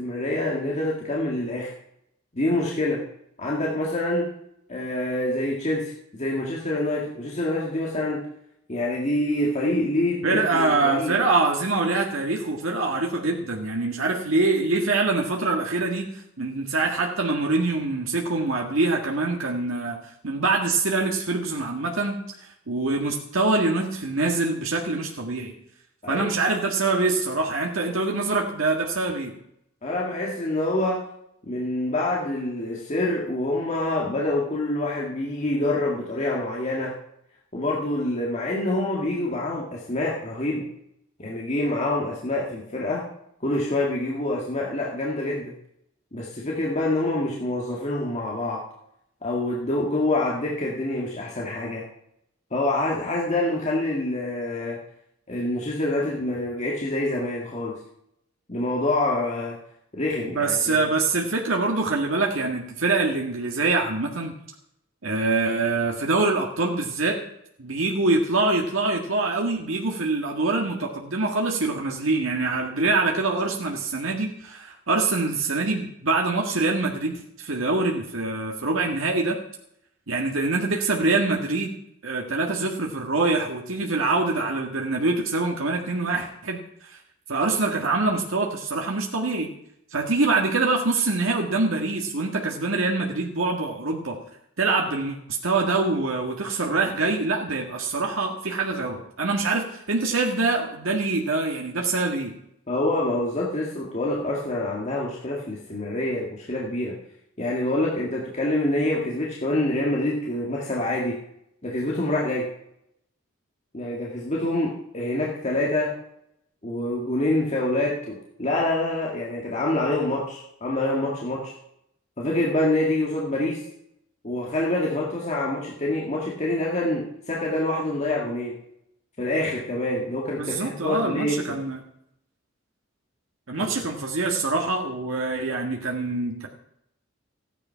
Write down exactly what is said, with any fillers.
الاستمرارية إن أنت تقدر تكمّل للآخر، دي مشكلة. عندك مثلًا آآ زي تشيلسي، زي مانشستر يونايتد، مانشستر يونايتد دي مثلًا يعني دي فريق ليه تاريخه فرقة فرقة وفريق عظيمة وليها تاريخ وفرقة عريقة جدا، يعني مش عارف ليه ليه فعلا الفترة الأخيرة دي من ساعة حتى ما مورينيو مسكهم وقبليها كمان كان آه، من بعد السير أليكس فيرجسون عامة، ومستوى اليونايتد في النازل بشكل مش طبيعي. فأنا مش أيوه. عارف ده بسبب إيه الصراحة، يعني أنت أنت وجهة نظرك ده ده بسبب إيه؟ أنا باحس إن هو من بعد ال السِر وهُم بدأوا كل واحد بييجي يجرّب بطريقة معيّنة، وبرضه ال مع إن هُم بييجوا معاهم أسماء رهيبة، يعني جِه معاهم أسماء في الفرقة كل شوية بيجيبوا أسماء لأ جامدة جدًا، بس فكرة بقى إن هُم مش موظّفينهم مع بعض، أو الد جوّه على الدكة الدنيا مش أحسن حاجة، فهو حاسس حاسس ده اللي مخلّي ال المانشستر يونايتد ما رجعتش زي زمان خالص، الموضوع آه، رخم بس يعني. بس الفكرة برضو خلي بالك، يعني الفرق الإنجليزية عامة آه، في دوري الأبطال بالذات بيجوا يطلعوا يطلعوا يطلعوا قوي، بيجوا في الأدوار المتقدمة خالص يروحوا نازلين. يعني على دليل على كده أرسنال السنة دي، أرسنال السنة دي بعد ماتش ريال مدريد في دوري في, في ربع النهائي ده، يعني ان انت تكسب ريال مدريد آه، ثلاثة صفر في الرايح، وتيجي في العودة على البرنابيو تكسبهم كمان اتنين واحد. فارسنال كانت عامله مستوى الصراحه مش طبيعي، فتيجي بعد كده بقى في نص النهائي قدام باريس وانت كسبان ريال مدريد بعبع اوروبا، تلعب بالمستوى ده و- وتخسر رايح جاي، لا ده يبقى الصراحه في حاجه غلط. انا مش عارف انت شايف ده ده ليه، ده يعني ده بسبب ايه؟ هو ما هو بالظبط لسه كنت بقول لك ارسنال عندها مشكله في الاستمراريه، مشكله كبيره. يعني بقول لك انت بتتكلم ان هي ما كسبتش كمان ريال مدريد مكسب عادي، ده كسبتهم رايح جاي، يعني ده كسبتهم هناك ثلاثه وجونين فاولات. لا لا لا لا يعني كانت عامله عليهم ماتش، عامله عليهم ماتش ماتش. ففكره بقى ان هي تيجي قصاد باريس، وخلي بالك اتفرجت مثلا على الماتش التاني، الماتش التاني ده كان ساكا ده لوحده مضيع جونين في الاخر كمان، اللي هو كان التسديد بالظبط. اه الماتش ليه. كان الماتش كان فظيع الصراحه، ويعني كان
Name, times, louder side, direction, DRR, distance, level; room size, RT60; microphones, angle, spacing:
voice 1, 0.0-1.7 2.3-3.0 3.4-4.3 4.7-8.3 8.7-11.2 26.0-26.3 29.8-31.0 31.4-36.9 37.5-40.7 41.2-43.0 43.4-45.5 46.1-48.6 49.2-51.8 52.5-54.8 55.3-57.8 58.5-59.6 59.9-60.9 102.7-107.0 107.4-111.2 111.6-112.5 113.7-115.9 116.6-121.5 122.2-123.6 124.2-128.5 129.2-131.6 133.5-133.7, left 1 dB, 35° left, -3 dB, 2.1 m, -26 dB
voice 2, 10.2-20.0 20.2-25.5 26.1-29.3 60.3-64.3 65.0-67.2 67.6-79.4 80.1-81.7 82.0-87.0 87.3-89.5 89.9-94.2 94.6-102.3 130.4-131.8 133.5-136.5, right 3 dB, 75° right, 0 dB, 1.8 m, -24 dB
15.0 x 10.5 x 5.8 m, 0.76 s
head